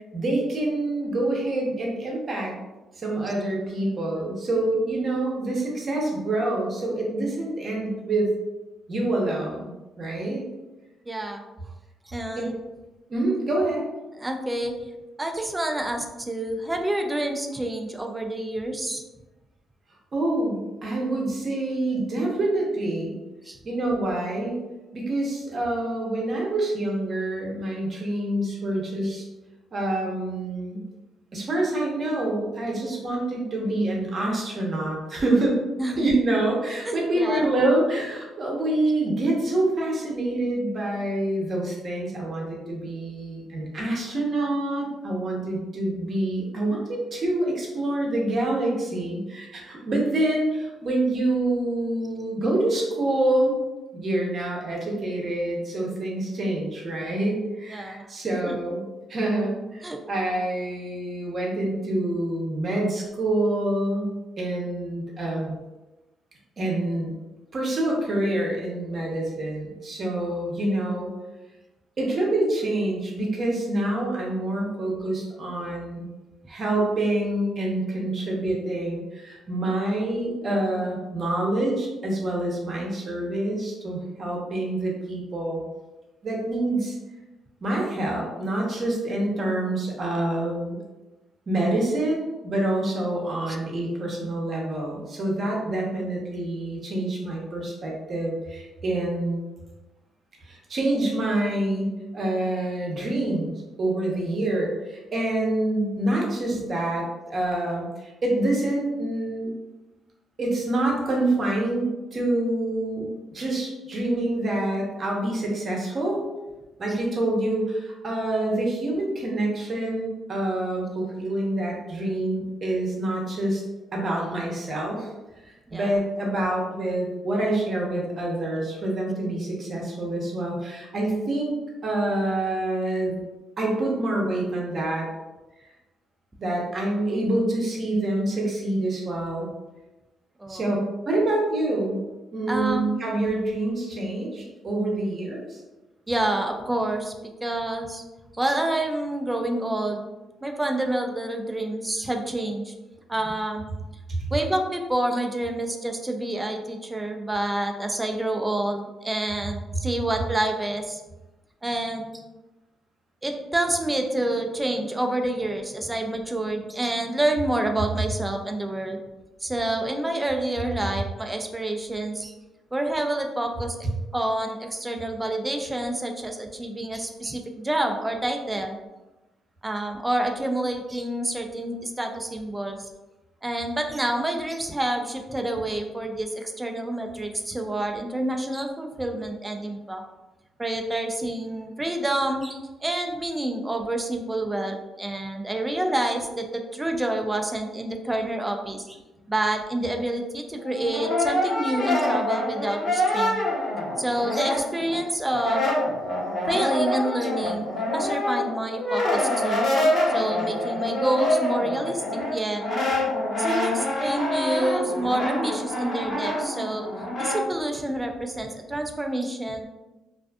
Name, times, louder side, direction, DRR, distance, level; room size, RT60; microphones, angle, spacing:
voice 1, 0.1-2.5 3.0-8.3 8.9-10.4 13.1-13.8 20.1-23.2 23.6-24.5 24.9-29.2 29.7-30.8 31.3-35.6 36.0-53.5 53.9-58.8 59.1-65.6 66.6-67.2 67.5-71.1 72.0-76.1 76.5-85.6 86.2-87.0 87.6-90.8 91.5-99.4 100.4-103.5 103.8-109.5 110.4-116.2 116.8-123.6 123.9-125.1 125.5-131.5 131.8-133.2 133.6-135.1 135.6-135.7 136.4-139.5 140.5-140.8 141.0-142.0 142.3-145.6 154.1-154.3 159.7-159.8, right 1 dB, 45° right, -1 dB, 0.7 m, -26 dB
voice 2, 11.1-11.4 12.1-12.6 14.2-14.8 15.2-19.0 23.4-23.6 35.8-36.1 36.9-37.5 57.7-58.1 58.5-58.6 59.8-60.0 93.5-93.6 116.9-117.0 125.7-125.9 140.4-140.7 142.5-142.9 146.1-147.1 147.4-148.0 148.3-150.0 150.4-152.7 153.1-153.6 154.3-161.0 161.6-162.2 163.2-169.0 169.4-172.3 172.7-178.8 179.6-182.9 183.4-190.0 190.6-199.0 199.3-203.4 204.0-205.6 206.5-209.6 210.1-212.0 212.3-212.6 213.4-216.9 217.2-219.6, right 1 dB, 15° right, 4 dB, 0.3 m, -28 dB
Brass instrument, 200.6-205.0 205.3-217.4, left 1 dB, 45° left, 1.0 m, -26 dB
2.5 x 2.3 x 2.3 m, 1.1 s
cardioid pair, 90°, 0 cm